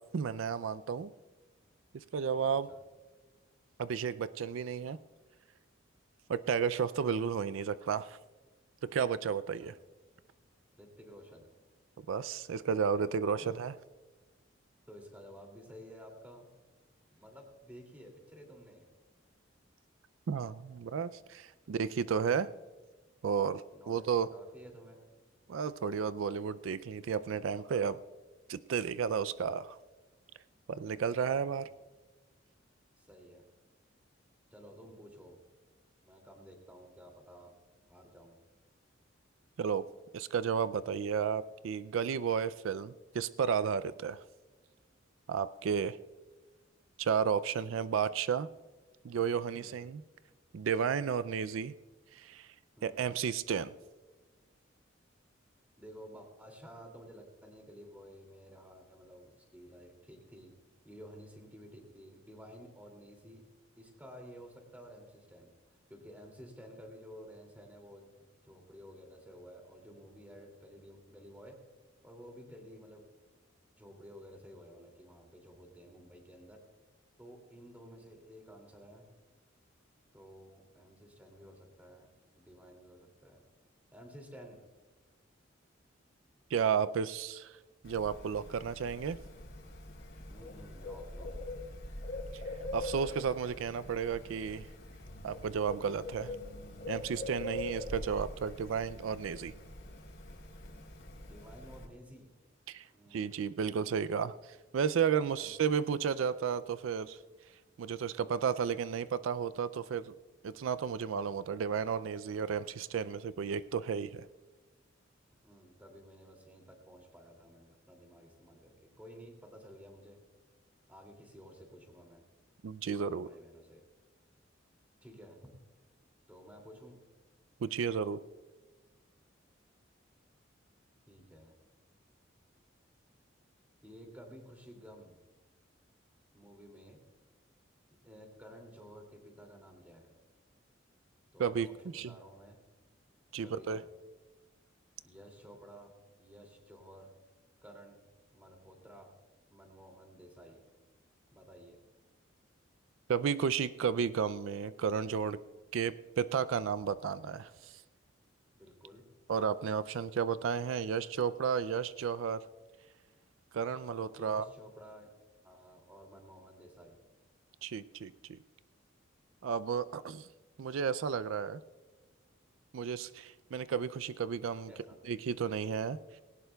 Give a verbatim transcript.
मैं नया मानता हूँ। इसका जवाब अभिषेक बच्चन भी नहीं है, और टाइगर श्रॉफ तो बिल्कुल हो ही नहीं सकता। तो क्या बचा बताइए। ऋतिक रोशन। तो बस इसका जवाब ऋतिक रोशन है। तो इसका जवाब भी सही है आपका। मतलब देखी है पिक्चर है तुमने। हाँ बस, देखी तो है। और वो नॉलेज तो तो काफी है तुम्हें। बस थोड़ी बहुत बॉलीवुड देख ली थी अपने टाइम पे, अब जितने देखा था उसका पल निकल रहा है बाहर। सही है। चलो तुम पूछो। मैं कम देखता हूँ, क्या पता हार जाऊं। चलो, इसका जवाब बताइए आप कि गली बॉय फिल्म किस पर आधारित है। आपके चार ऑप्शन हैं: बादशाह, यो यो हनी सिंह, डिवाइन और नेजी, या हम्म। MC stand. देखो बादशाह तो मुझे लगता नहीं है गली बॉय में रहा है, मतलब उसकी लाइफ ठीक थी। ये जो हनी सिंह की भी ठीक थी। डिवाइन और नेजी, इसका ये हो सकता है, और एमसी स्टैन। क्योंकि एमसी स्टैन का भी जो रहन सहन है वो झोपड़ी वगैरह से हुआ है, और जो मूवी है गली गली बॉय, और वो भी गली मतलब झोपड़ी वगैरह से ही हुआ है, मतलब कि वहाँ पे जो होते हैं मुंबई के अंदर। तो इन दो में से एक आंसर है। तो एमसी स्टैन भी हो सकता है, डिवाइन भी हो सकता है। MC stand. क्या आप इस जवाब को लॉक करना चाहेंगे। Lock lock. अफसोस के साथ मुझे कहना पड़ेगा कि आपका जवाब गलत है। एमसी स्टैन नहीं, इसका जवाब था डिवाइन और नेजी। डिवाइन और नेजी। जी जी, बिल्कुल सही कहा। वैसे अगर मुझसे भी पूछा जाता तो फिर मुझे तो इसका पता था, लेकिन नहीं पता होता तो फिर इतना तो मुझे मालूम होता, डिवाइन और नेजी और एमसी स्टैन में से कोई एक तो है ही है। हम्म, तभी मैंने बस यहीं तक पहुंच पाया था, मैं अपना दिमाग इस्तेमाल करके। कोई नहीं, पता चल गया मुझे। आगे किसी और से पूछूंगा मैं, जी अपने जरूर। भाई बहनों से। ठीक है, तो मैं पूछूं। पूछिए जरूर। ठीक है। ये कभी खुशी गम मूवी में अ, करण जौहर के पिता का नाम क्या है। तो कभी ऑप्शन खुशी। बता रहा हूँ मैं। जी बताए। रणवीर, यश चोपड़ा, यश जौहर, करण मल्होत्रा, मनमोहन देसाई। बताइए। कभी खुशी कभी गम में करण जौहर के पिता का नाम बताना है। बिल्कुल। और आपने ऑप्शन क्या बताए हैं? यश चोपड़ा, यश जौहर, करण मल्होत्रा। यश चोपड़ा, हाँ, और मनमोहन देसाई। ठीक ठीक ठीक। अब मुझे ऐसा लग रहा है, मुझे इस- मैंने कभी खुशी कभी गम के- कैसा। देखी तो नहीं है,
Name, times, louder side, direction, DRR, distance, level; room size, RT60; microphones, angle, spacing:
voice 1, 0.1-1.1 1.9-2.7 3.8-5.0 6.3-8.2 8.8-9.7 12.1-13.7 20.3-22.5 23.2-24.3 25.5-28.0 28.5-29.8 30.7-31.7 39.6-39.9 40.1-44.2 45.3-46.0 47.0-48.5 49.0-50.0 50.5-51.7 52.1-52.5 52.8-53.8 86.5-87.6 87.8-89.2 92.3-92.4 92.7-94.7 95.2-96.3 96.9-99.5 102.7-102.9 103.1-107.2 107.8-110.1 110.4-114.3 122.6-123.3 127.6-128.2 141.4-141.7 141.9-142.1 143.3-143.8 153.1-155.4 155.7-157.7 159.3-162.4 163.5-164.4 167.6-168.4 169.4-170.3 170.6-171.6 172.7-174.7 175.0-176.0, right 7 dB, 80° right, 16 dB, 0.4 m, -33 dB
voice 2, 2.4-2.8 9.6-9.8 10.8-11.5 13.4-13.5 14.9-16.5 17.1-18.9 23.7-25.0 31.3-31.7 33.0-33.5 34.5-35.4 36.0-37.5 37.9-38.4 49.5-49.8 52.8-53.0 55.8-60.5 60.8-63.4 63.8-65.5 65.9-71.6 72.0-73.0 73.7-76.6 77.2-79.0 80.1-83.4 83.9-84.6 90.3-91.3 101.2-102.3 102.9-103.5 105.3-105.9 115.4-120.2 120.9-122.2 122.9-123.8 125.0-125.5 126.3-127.0 131.1-131.5 133.8-135.2 136.3-137.0 138.0-140.1 141.3-142.6 143.4-143.9 145.0-145.9 146.2-147.1 147.6-148.0 148.3-149.1 149.5-150.6 151.3-151.8 158.5-159.0 164.1-165.1 165.4-167.0 174.7-175.0, equal, 10° right, 2 dB, 2.5 m, -53 dB
Bird, 87.8-101.8, left 2 dB, 70° left, 3.4 m, -44 dB
20.0 x 17.5 x 2.3 m, 1.3 s
head